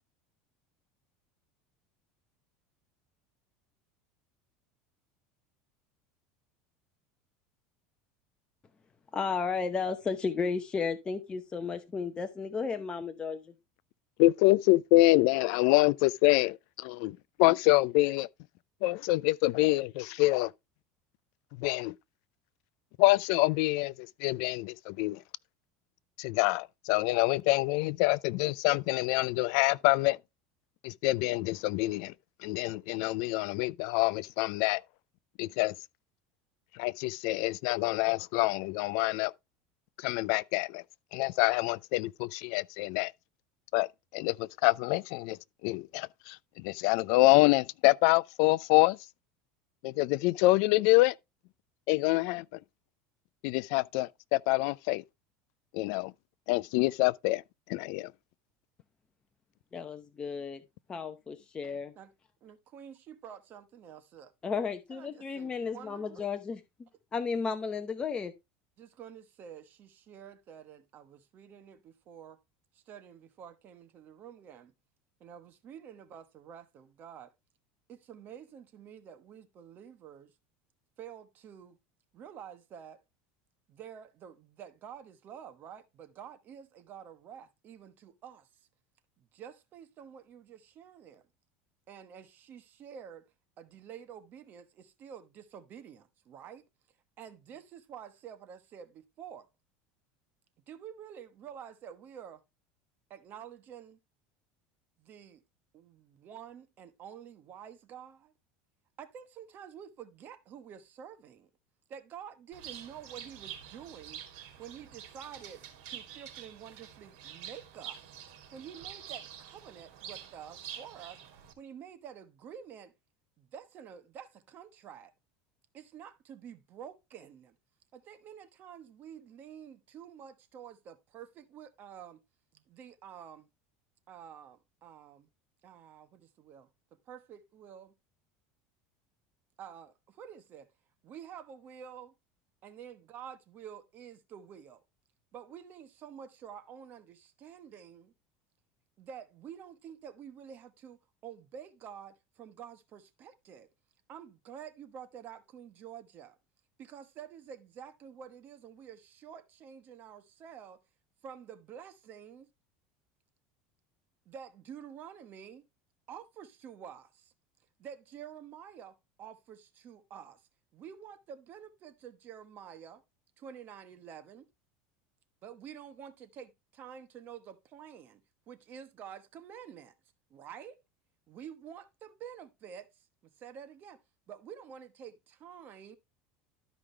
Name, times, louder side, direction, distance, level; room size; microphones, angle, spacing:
voice 1, 9.1-13.5 59.7-60.6 60.9-61.9 64.4-66.6 67.1-68.3, left 5 dB, 20° left, 0.8 m, -33 dB
voice 2, 14.2-18.3 18.8-20.5 21.6-21.9 23.0-25.2 26.2-30.2 30.8-32.1 32.4-34.8 35.4-35.7 36.7-39.3 40.0-40.8 41.1-43.1 43.7-43.9 44.1-49.0 49.8-51.1 51.9-52.4 53.4-55.0 55.7-56.1 56.5-57.4 57.7-58.1, left 20 dB, 65° left, 0.4 m, -26 dB
voice 3, 62.4-64.3 64.9-66.3 68.8-72.4 72.7-74.7 75.2-77.3 77.9-80.3 81.0-81.8 82.1-83.0 83.7-88.5 89.2-91.2 91.9-93.3 93.6-96.7 97.2-99.5 100.7-102.4 103.1-104.0 105.0-105.4 105.7-108.3 109.0-111.5 111.9-114.2 114.6-118.0 118.5-122.9 123.4-125.1 125.7-127.5 127.9-132.2 132.5-133.5 134.1-135.3 135.6-137.9 139.6-140.7 141.0-142.1 142.6-144.8 145.3-148.1 149.0-153.7 154.1-156.3 156.8-160.8 161.2-162.5 164.3-165.7 166.1-167.3 167.8-173.0 173.4-174.5 175.4-179.9 180.3-180.8 181.3-183.1 183.4-184.0 184.3-186.0, right 8 dB, 40° right, 1.2 m, -49 dB
Bird, 112.5-121.5, right 10 dB, 65° right, 2.9 m, -47 dB
12.5 x 5.0 x 3.3 m
supercardioid pair, 140°, 5 cm